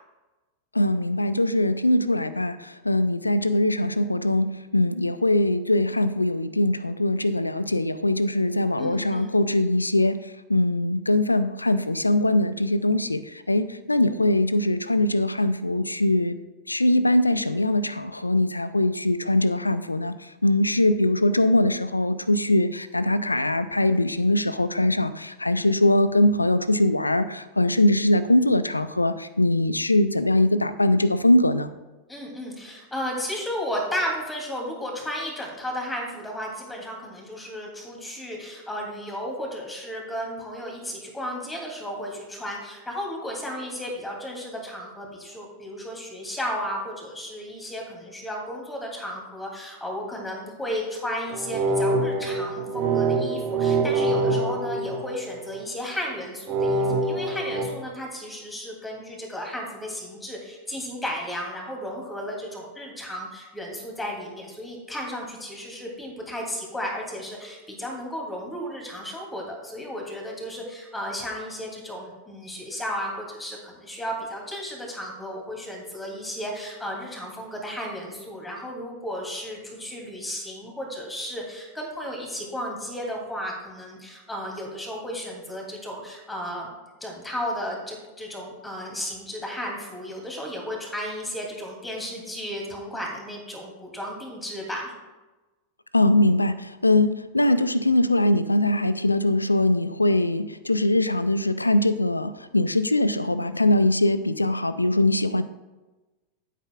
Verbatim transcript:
嗯，明白，就是听得出来吧，嗯，你在这个日常生活中，嗯，也会对汉服有一定程度的这个了解，也会就是在网络上嗯嗯。购置一些，嗯，跟范汉服相关的这些东西。哎，那你会就是穿着这个汉服去是一般在什么样的场合你才会去穿这个汉服呢？嗯，是比如说周末的时候出去打打卡呀，拍旅行的时候穿上，还是说跟朋友出去玩儿，呃，甚至是在工作的场合，你是怎么样一个打扮的这个风格呢？嗯嗯，呃，其实我大部分时候如果穿一整套的汉服的话，基本上可能就是出去呃旅游，或者是跟朋友一起去逛街的时候会去穿。然后如果像一些比较正式的场合，比如说比如说学校啊，或者是一些可能需要工作的场合，呃，我可能会穿一些比较日常风格的衣服。但是有的时候呢，也会选择一些汉元素的衣服，因为汉元素呢，它其实是根据这个汉服的形制进行改良，然后融合了这种日常元素在里面，所以看上去其实是并不太奇怪，而且是比较能够融入日常生活的。所以我觉得就是呃，像一些这种嗯学校啊，或者是可能需要比较正式的场合，我会选择一些呃日常风格的汉元素。然后如果是出去旅行，或者是跟朋友一起逛街的话，可能呃有的时候会选择这种呃整套的这这种呃形制的汉服，有的时候也会穿一些这种电视剧同款的那种古装定制吧。哦，明白。嗯，那就是听得出来，你刚才还提到，就是说你会就是日常就是看这个影视剧的时候吧，看到一些比较好，比如说你喜欢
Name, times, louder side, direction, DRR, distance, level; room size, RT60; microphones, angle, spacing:
voice 1, 0.7-16.4 16.7-31.7 95.9-105.4, left 1 dB, 85° left, 14 dB, 0.5 m, -22 dB
voice 2, 8.8-9.4 32.1-86.7 87.0-94.9, equal, 10° left, -1 dB, 2.9 m, -34 dB
sound 1, 51.3-55.6 56.5-57.7, right 2 dB, 45° right, 1.3 m, -25 dB
15.5 x 8.3 x 2.4 m, 1.1 s
figure-of-eight pair, 90°, 0 cm